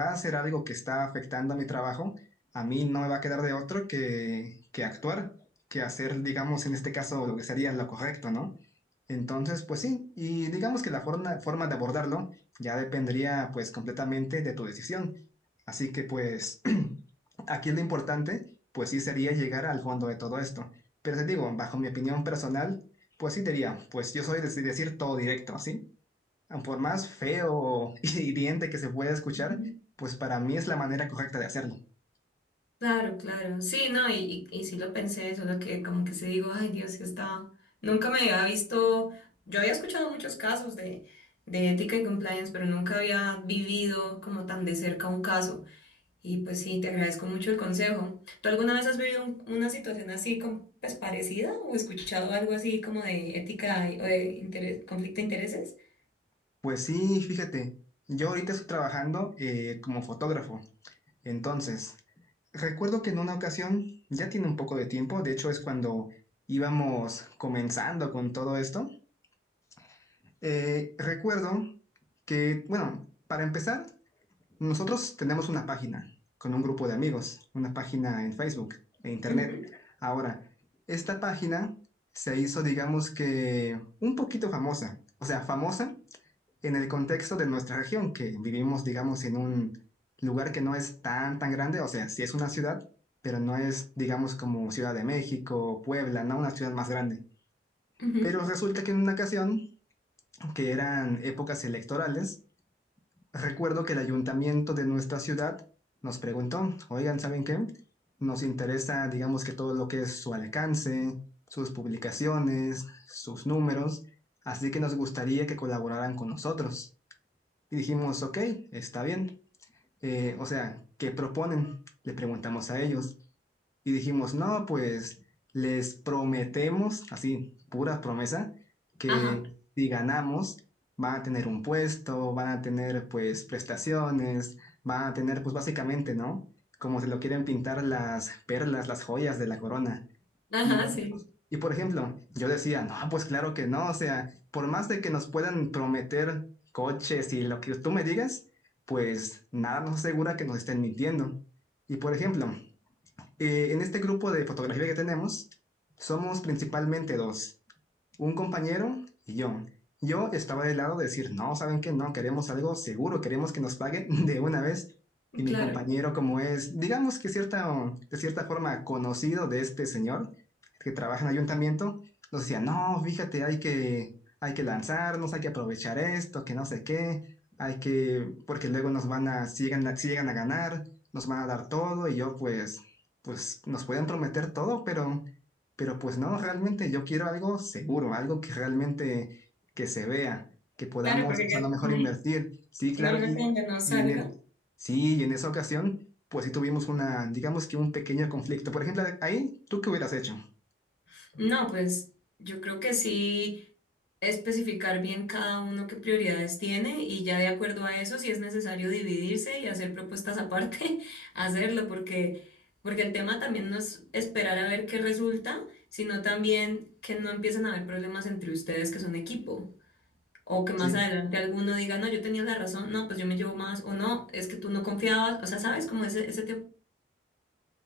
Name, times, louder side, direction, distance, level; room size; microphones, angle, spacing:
voice 1, 0.0-2.1 2.5-5.3 5.7-8.5 9.1-12.2 12.6-15.1 15.7-17.0 17.4-18.4 18.7-20.7 21.0-22.8 23.2-25.8 26.5-29.6 30.0-31.8 56.6-57.7 58.1-60.6 61.2-61.9 62.5-66.1 66.5-68.9 69.8-70.0 70.4-71.7 72.3-73.0 73.3-73.9 74.6-76.1 76.4-78.8 79.0-79.5 80.0-80.4 80.9-81.7 82.1-85.0 85.2-86.0 86.6-89.7 90.2-92.8 93.2-97.2 98.2-99.6 100.4-102.3 103.3-105.6 106.0-107.7 108.2-111.2 111.5-114.0 114.5-116.9 117.7-119.3 120.0-121.7 122.0-123.1 123.9-125.1 125.5-127.5 127.7-128.5 129.0-129.4 129.8-130.5 131.0-136.4 136.8-140.0 140.6-140.8 141.5-144.2 144.5-146.4 146.7-148.4 148.9-151.3 151.9-152.6 153.2-155.4 156.0-157.5 158.2-159.0 159.3-159.6 160.0-164.8 165.4-170.3 170.8-171.9 172.3-174.1 174.4-177.2 177.6-180.9 181.1-182.9 183.2-185.2 185.8-189.3 189.8-190.4 190.8-192.5 192.7-193.4 193.9-194.2 194.8-196.0 196.3-200.4 220.8-220.9, left 1 dB, 15° left, 0.4 m, -31 dB
voice 2, 32.8-37.5 37.8-41.0 41.5-45.8 46.2-55.7 79.3-79.6 98.0-98.3 129.1-129.4 140.5-141.2 165.3-165.9 191.0-192.1 193.0-194.3 201.1-202.0 202.4-203.6 204.2-212.5 212.8-215.7 215.9-219.7 220.5-226.6, left 3 dB, 65° left, 0.8 m, -30 dB
2.5 x 2.1 x 3.3 m
head